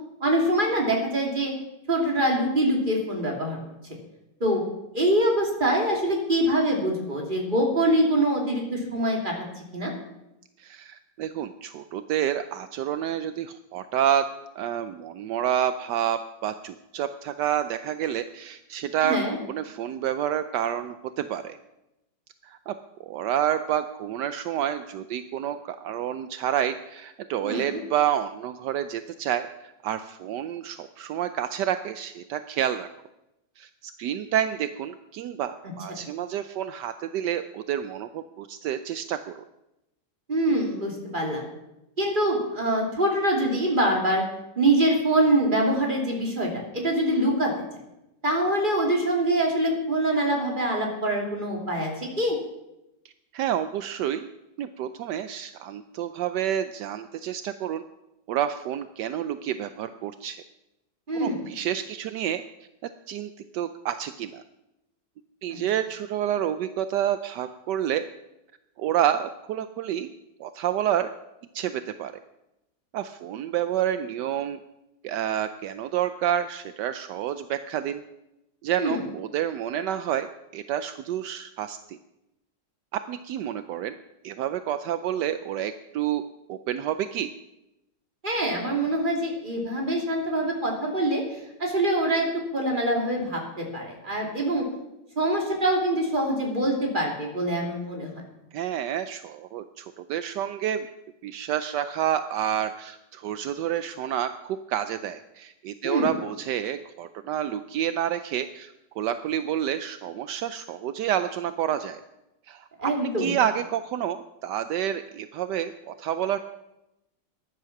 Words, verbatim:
অনেক সময় না দেখা যায় যে ছোটরা লুকিয়ে, লুকিয়ে ফোন ব্যবহার করছে। তো এই অবস্থায় আসলে কিভাবে বুঝবো যে গোপনে কোনো অতিরিক্ত সময় কাটাচ্ছে কিনা? দেখুন, ছোটদের আচরণে যদি হঠাৎ আহ, মনমরা ভাব বা চুপচাপ থাকা দেখা গেলে সেটা হ্যাঁ, গোপনে ফোন ব্যবহারের কারণ হতে পারে। আ পড়ার বা ঘুমানোর সময় যদি কোনো কারণ ছাড়াই হুম, টয়লেট বা অন্য ঘরে যেতে চায় আর ফোন সবসময় কাছে রাখে সেটা খেয়াল রাখুন। স্ক্রিন টাইম দেখুন কিংবা আচ্ছা। মাঝে মাঝে ফোন হাতে দিলে ওদের মনোভাব বুঝতে চেষ্টা করুন। হুম, বুঝতে পারলাম। কিন্তু আ ছোটরা যদি বারবার নিজের ফোন ব্যবহারের যে বিষয়টা, এটা যদি লুকাতে চায়, তাহলে ওদের সঙ্গে আসলে খোলামেলাভাবে আলাপ করার কোনো উপায় আছে কি? হ্যাঁ, অবশ্যই। আপনি প্রথমে শান্তভাবে জানতে চেষ্টা করুন ওরা ফোন কেন লুকিয়ে ব্যবহার করছে, কোনো হুম, বিশেষ কিছু নিয়ে আহ, চিন্তিত আছে কিনা। আচ্ছা। নিজের ছোটবেলার অভিজ্ঞতা ভাগ করলে ওরা খোলাখুলি কথা বলার ইচ্ছে পেতে পারে। আর ফোন ব্যবহারের নিয়ম আহ, কেন দরকার সেটার সহজ ব্যাখ্যা দিন, যেন হুম। ওদের মনে না হয় এটা শুধু শাস্তি। আপনি কি মনে করেন এভাবে কথা বললে ওরা একটু ওপেন হবে কি? হ্যাঁ, আমার মনে হয় যে এভাবে শান্তভাবে কথা বললে আসলে ওরা একটু খোলামেলাভাবে ভাবতে পারে। আর এবং সমস্যাটাও কিন্তু সহজে বলতে পারবে বলে আমার মনে হয়। হ্যাঁ, সহ- ছোটদের সঙ্গে বিশ্বাস রাখা আর ধৈর্য ধরে শোনা খুব কাজে দেয়। এতে হুম, ওরা বোঝে ঘটনা লুকিয়ে না রেখে খোলাখুলি বললে সমস্যা সহজেই আলোচনা করা যায়। আপনি কি একদম। আগে কখনো তাদের এভাবে কথা বলার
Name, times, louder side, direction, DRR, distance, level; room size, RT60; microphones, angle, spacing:
voice 1, 0.2-1.5 1.9-3.6 4.4-4.6 4.9-9.4 9.7-9.9 19.0-19.4 27.4-27.8 40.3-41.5 42.0-44.2 44.6-47.5 48.2-52.4 61.1-61.4 78.8-79.0 88.2-94.6 95.2-98.1 105.8-106.1 112.8-113.3, right 1 dB, 25° right, 0 dB, 3.0 m, -24 dB
voice 2, 10.6-14.2 14.6-19.2 19.5-21.6 22.4-22.7 23.0-32.9 33.6-39.4 53.3-54.3 54.6-57.8 58.3-60.4 61.1-62.4 63.1-64.4 65.4-68.0 68.8-70.1 70.4-71.1 71.5-72.1 72.9-74.6 75.0-78.0 78.6-82.0 82.9-83.9 84.2-86.2 86.5-87.3 98.5-100.9 101.2-112.0 112.5-116.4, right 10 dB, 80° right, 10 dB, 1.2 m, -29 dB
14.5 x 11.0 x 5.9 m, 0.91 s
omnidirectional pair, 1.9 m